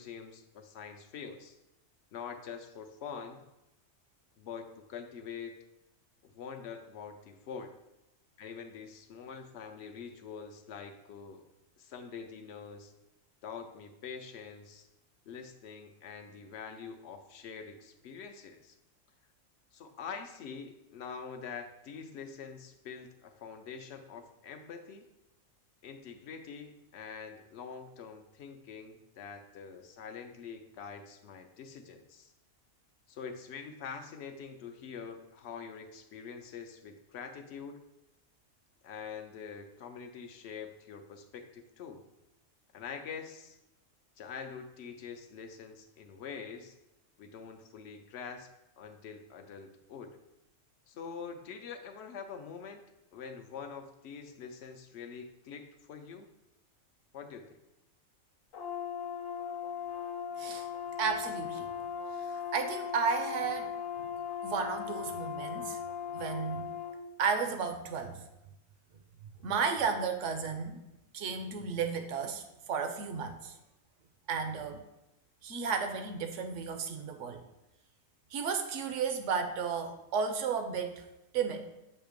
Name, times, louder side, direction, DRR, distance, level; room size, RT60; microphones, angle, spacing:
voice 1, 0.0-1.6 2.1-3.4 4.4-5.6 6.2-7.8 8.4-11.4 11.8-12.9 13.4-14.9 15.3-18.7 19.7-25.1 25.8-32.3 33.1-37.8 38.8-42.0 42.7-43.6 44.2-46.8 47.2-48.5 48.8-50.2 50.9-52.8 53.1-56.3 57.1-57.6, left 6 dB, 65° left, 6 dB, 0.8 m, -45 dB
Brass instrument, 58.5-67.0, left 8 dB, 85° left, 1.2 m, -38 dB
voice 2, 61.0-61.7 62.3-64.1 64.4-65.8 66.1-66.7 67.2-68.2 69.2-70.8 71.1-73.6 74.3-74.8 75.4-77.4 78.3-81.1 81.3-81.7, right 5 dB, 70° right, 6 dB, 1.0 m, -33 dB
7.2 x 2.9 x 5.1 m, 0.92 s
omnidirectional pair, 1.4 m